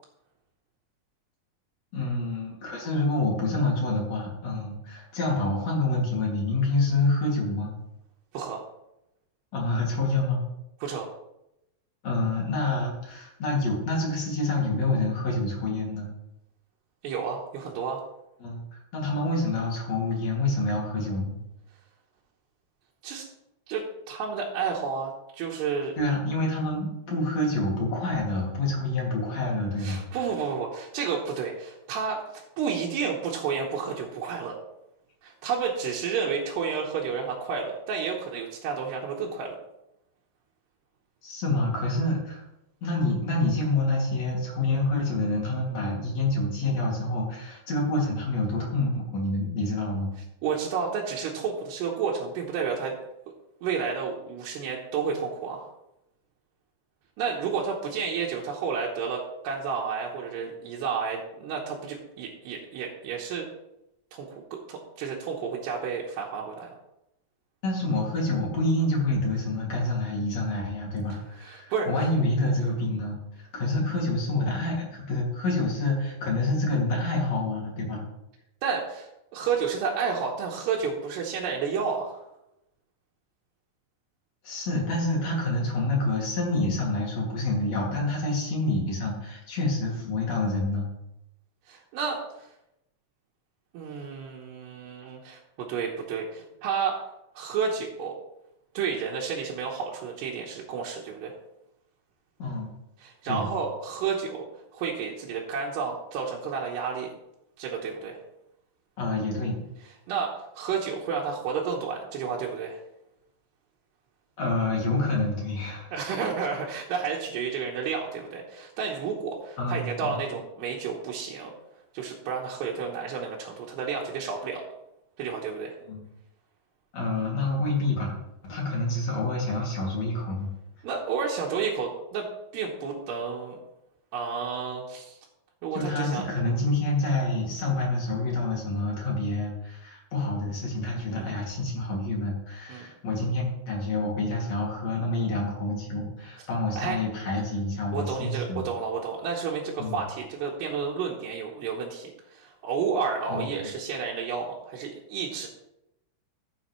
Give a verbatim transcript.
嗯，可是如果我不这么做的话，嗯，这样吧，我换个问题问你，您平时喝酒吗？不喝，啊、抽烟吗？不抽，嗯、那那有那这个世界上有没有人喝酒抽烟呢？有啊，有很多啊。嗯，那他们为什么要抽烟？为什么要喝酒呢？就他们的爱好啊，就是对啊，因为他们不喝酒不快乐，不抽烟不快乐，对吧？不不不不不，这个不对，他不一定不抽烟不喝酒不快乐，他们只是认为抽烟喝酒让他快乐，但也有可能有其他东西让他们更快乐。是吗？可是，那你那你见过那些抽烟喝酒的人，他们把烟酒戒掉之后，这个过程他们有多痛苦，你能你知道吗？我知道，但只是痛苦的是个过程，并不代表他未来的五十年都会痛苦啊。那如果他不戒烟酒，他后来得了肝脏癌或者是胰脏癌，那他不就也也也也是痛苦更痛，就是痛苦会加倍返还回来啊。但是我喝酒，我不一定就会得什么肝脏癌、胰脏癌呀，对吧？不是，我万一没得这个病呢？可是喝酒是我的爱，不是喝酒是可能是这个人的爱好啊，对吧？但喝酒是他爱好，但喝酒不是现代人的药啊。是，但是他可能从那个生理上来说不是你的药，但他在心理上确实抚慰到人呢。那嗯，不对不对，他喝酒对人的身体是没有好处的，这一点是共识，对不对？嗯，然对，后喝酒会给自己的肝脏造成更大的压力，这个对不对？啊、也对，那喝酒会让他活得更短，这句话对不对？呃，有可能对，那还是取决于这个人的量，对不对？但如果他已经到了那嗯，种美酒不行，就是不让他喝酒他就难受那个程度，他的量绝对少不了，这句话对不对？嗯，呃，那未必吧，他可能只是偶尔想要小酌一口呢。那偶尔小酌一口，那并不能啊、如果就他只想，他可能今天在上班的时候遇到了什么特别不好的事情，他觉得哎呀心情好郁闷，嗯，我今天感觉我回家想要喝那么一两口酒，帮我稍微哎，排解一下我的我懂你这个，我心情。懂了，我懂了。那说明这个话嗯，题，这个辩论的论点有有问题。偶尔熬夜哦，是现代人的妖吗？还是一直？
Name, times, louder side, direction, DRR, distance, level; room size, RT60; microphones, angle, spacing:
voice 1, 1.9-7.7 9.5-10.4 12.0-16.1 18.4-21.4 26.0-30.0 41.2-42.4 42.8-50.1 67.6-78.0 84.4-90.9 102.4-102.7 103.3-103.5 109.0-109.6 114.4-115.9 119.6-120.1 125.9-126.0 126.9-128.1 128.4-130.5 135.7-148.6 149.8-150.0 153.3-153.5, left 2 dB, 45° left, -2 dB, 3.1 m, -27 dB
voice 2, 10.8-11.1 17.0-18.0 23.0-23.3 23.7-25.9 29.8-34.6 35.2-39.6 50.4-53.0 53.6-55.7 57.2-63.5 64.1-66.8 71.4-72.1 78.6-82.2 91.7-92.5 93.7-97.0 97.3-98.1 98.7-101.4 103.0-107.1 107.6-108.2 109.8-112.8 115.9-121.5 121.9-124.7 125.2-125.8 130.8-133.6 134.1-135.2 135.6-136.3 141.1-141.4 142.7-142.9 146.8-147.0 147.9-155.5, right 6 dB, 75° right, -3 dB, 3.1 m, -31 dB
14.0 x 7.5 x 3.1 m, 0.87 s
omnidirectional pair, 4.9 m